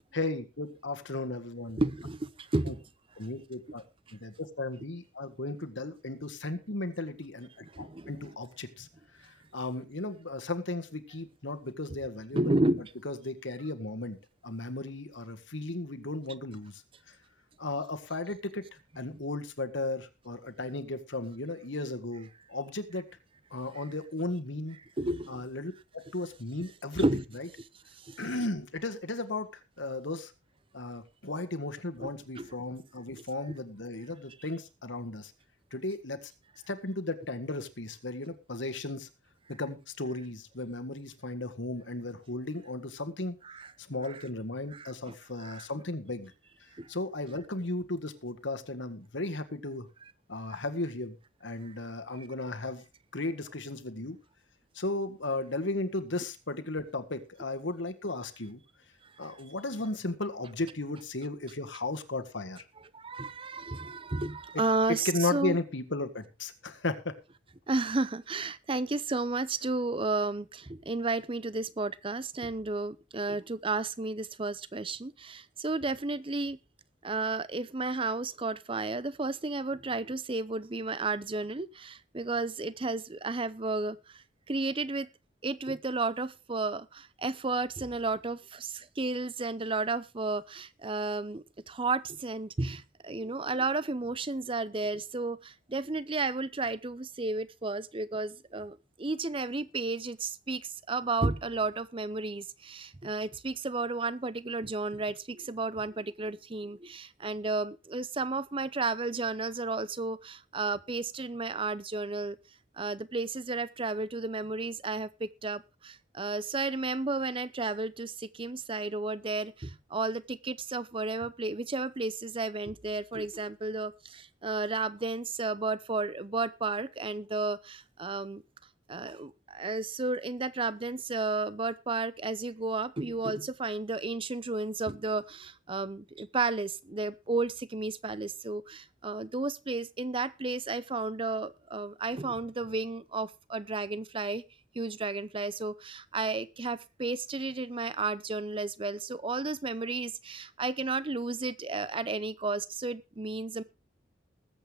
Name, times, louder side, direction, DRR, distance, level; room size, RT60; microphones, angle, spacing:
voice 1, 0.1-1.8 3.2-3.8 4.1-8.9 9.5-12.4 13.0-14.2 14.4-16.8 17.1-17.2 17.6-18.6 18.9-23.0 23.5-24.8 25.3-27.0 27.3-27.5 28.2-29.5 29.8-30.3 30.7-35.3 35.7-36.3 36.7-39.1 39.5-43.3 43.9-46.3 46.9-49.9 50.3-51.2 51.4-52.8 53.1-54.2 54.7-58.6 59.2-62.6 64.5-64.6 65.0-67.1, left 2 dB, 75° left, 8 dB, 1.7 m, -35 dB
voice 2, 1.8-2.8 7.6-8.2 12.3-12.8 23.7-23.8 25.0-25.5 27.0-27.2 28.0-28.2 32.0-32.1 32.4-32.5 33.5-33.6 43.4-43.7 44.0-44.3 44.7-45.7 46.7-46.9 51.6-51.7 59.2-59.3 62.9-65.6 67.7-76.6 77.0-85.1 85.4-112.4 112.8-128.4 128.9-144.4 144.7-153.6, right 3 dB, 30° right, 17 dB, 0.7 m, -33 dB
20.5 x 8.2 x 3.4 m, 0.28 s
head